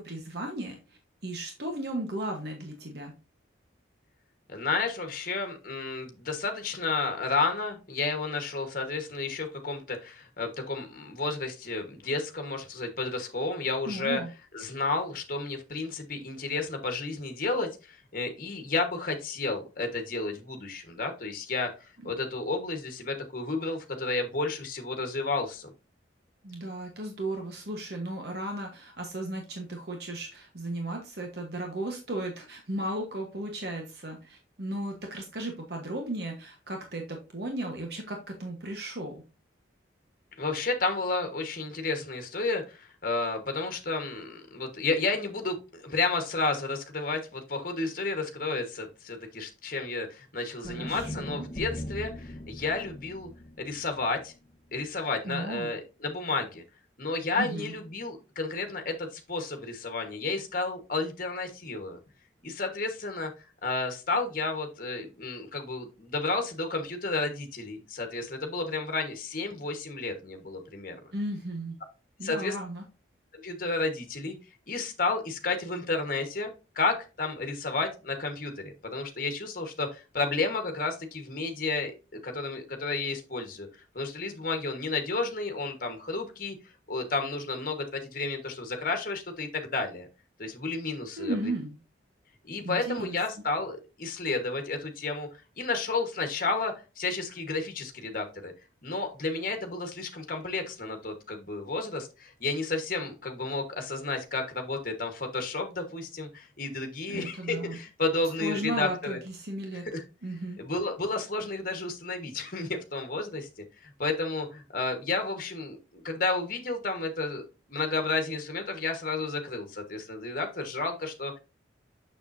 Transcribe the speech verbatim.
призвание и что в нем главное для тебя? Знаешь, вообще, м, достаточно рано я его нашел, соответственно, еще в каком-то э, таком возрасте детском, можно сказать, подростковом, я уже О, знал, что мне, в принципе, интересно по жизни делать, э, и я бы хотел это делать в будущем, да, то есть я вот эту область для себя такую выбрал, в которой я больше всего развивался. да, это здорово. Слушай, ну рано осознать, чем ты хочешь заниматься, это дорого стоит, мало у кого получается. Ну, так расскажи поподробнее, как ты это понял и вообще как к этому пришел. Вообще, там была очень интересная история, э, потому что м, вот я, я не буду прямо сразу раскрывать, вот по ходу истории раскроется все-таки, чем я начал заниматься, Хорошо. но в детстве я любил рисовать, рисовать на, О, э, на бумаге, но я не мгм. любил конкретно этот способ рисования, я искал альтернативы. И, соответственно, э, стал я вот, э, м, как бы добрался до компьютера родителей, соответственно. Это было прям в ране семь-восемь лет мне было примерно. Мгм. Да, Соответственно, рано. компьютера родителей и стал искать в интернете, как там рисовать на компьютере. Потому что я чувствовал, что проблема как раз-таки в медиа, э, которым, которое я использую. Потому что лист бумаги, он ненадежный, он там хрупкий, о, там нужно много тратить времени на то, чтобы закрашивать что-то и так далее. То есть были минусы. Мгм. И поэтому я Интересно. стал исследовать эту тему и нашел сначала всяческие графические редакторы. Но для меня это было слишком комплексно на тот как бы возраст. Я не совсем как бы мог осознать, как работает там Photoshop, допустим, и другие Это да. подобные Сложновато редакторы. для семи лет. Мгм. Было было сложно их даже установить мне в том возрасте. Поэтому, э, я, в общем, когда увидел там это многообразие инструментов, я сразу закрыл, соответственно, этот редактор. Жалко, что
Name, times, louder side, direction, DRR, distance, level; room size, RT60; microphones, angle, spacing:
voice 1, 0.0-3.2 13.9-14.3 26.4-39.2 50.5-51.5 55.2-55.7 57.4-57.7 71.1-71.8 72.2-72.8 91.2-91.8 92.6-93.2 107.1-107.8 108.4-109.9 110.2-110.6, right 1 dB, 55° right, 2 dB, 1.2 m, -35 dB
voice 2, 4.5-14.2 14.5-25.7 40.4-53.3 53.6-54.3 54.7-56.6 57.0-62.0 62.4-63.3 63.6-71.0 72.2-72.6 73.3-74.3 74.7-81.9 82.2-83.7 83.9-86.6 86.9-90.1 90.4-91.4 92.4-95.3 95.6-98.5 98.8-109.2 109.8-110.0 110.6-113.5 113.8-117.4 117.7-121.4, left 3 dB, 45° left, 5 dB, 1.3 m, -32 dB
sound 1, 50.6-54.9, left 1 dB, 25° left, 0.7 m, -40 dB
6.9 x 6.8 x 2.7 m, 0.30 s
head